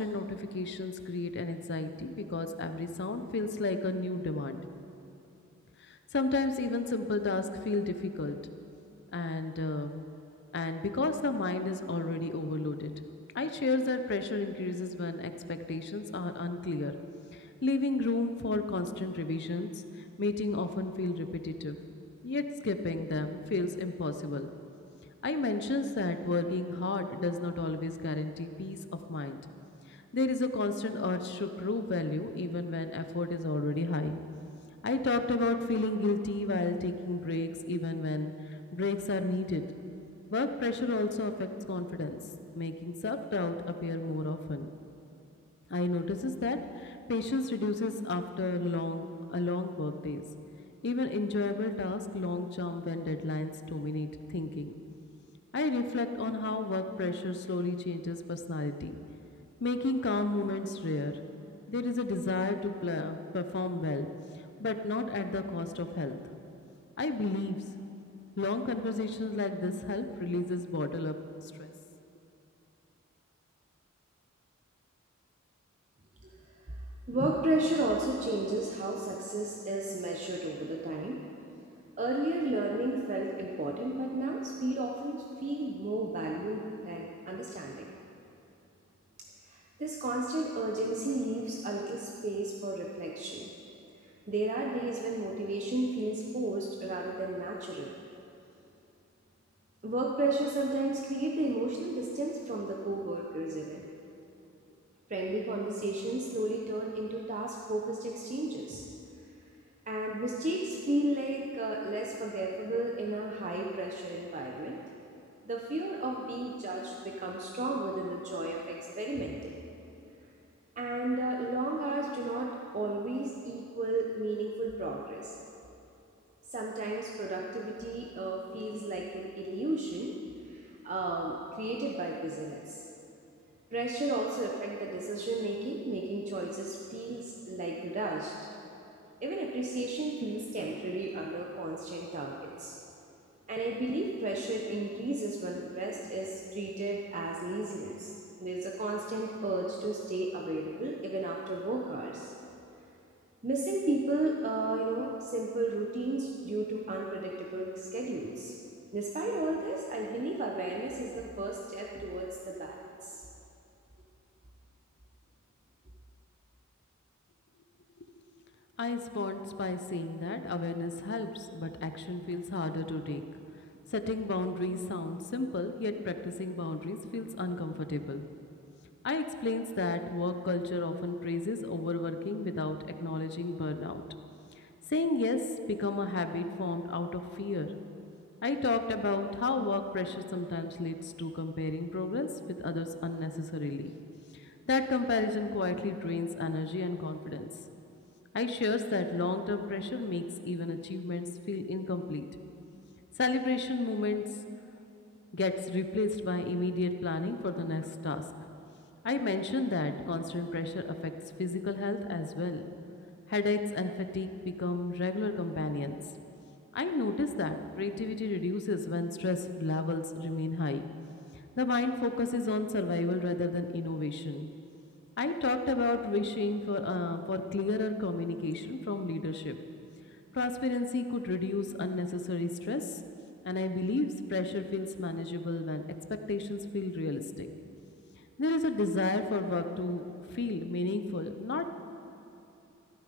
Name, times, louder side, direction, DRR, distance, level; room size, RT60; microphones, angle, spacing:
voice 1, 0.0-4.6 5.9-8.4 9.1-10.0 10.5-12.9 13.3-17.0 17.3-19.7 20.2-21.8 22.2-24.5 25.2-28.8 29.1-29.4 30.1-34.2 34.8-38.3 38.7-39.6 40.3-42.2 42.6-44.7 45.7-50.2 50.8-54.7 55.5-59.0 59.6-61.1 61.7-64.1 64.6-66.2 67.0-67.6 68.4-71.2 71.4-71.7 168.0-168.1 168.8-173.2 173.9-178.2 179.0-184.0 184.9-185.4 185.7-187.7 188.4-193.9 194.7-197.5 198.3-202.2 203.2-204.2 205.3-208.2 209.0-211.1 211.4-212.7 213.3-216.0 216.7-220.9 221.6-224.5 225.2-229.6 230.3-232.8 233.4-235.8 236.3-237.5 238.4-240.0 240.3-241.6, left 3 dB, 55° left, 9 dB, 0.7 m, -32 dB
voice 2, 76.2-81.2 82.0-87.9 89.4-93.5 94.0-97.9 99.8-103.9 105.1-108.9 109.9-114.8 115.4-119.6 120.8-125.4 126.5-130.1 130.4-132.8 133.7-138.3 139.2-142.7 143.5-148.1 148.4-152.3 153.4-158.5 158.9-163.2, right 2 dB, 35° right, 0 dB, 0.9 m, -33 dB
15.0 x 13.0 x 5.3 m, 2.9 s
head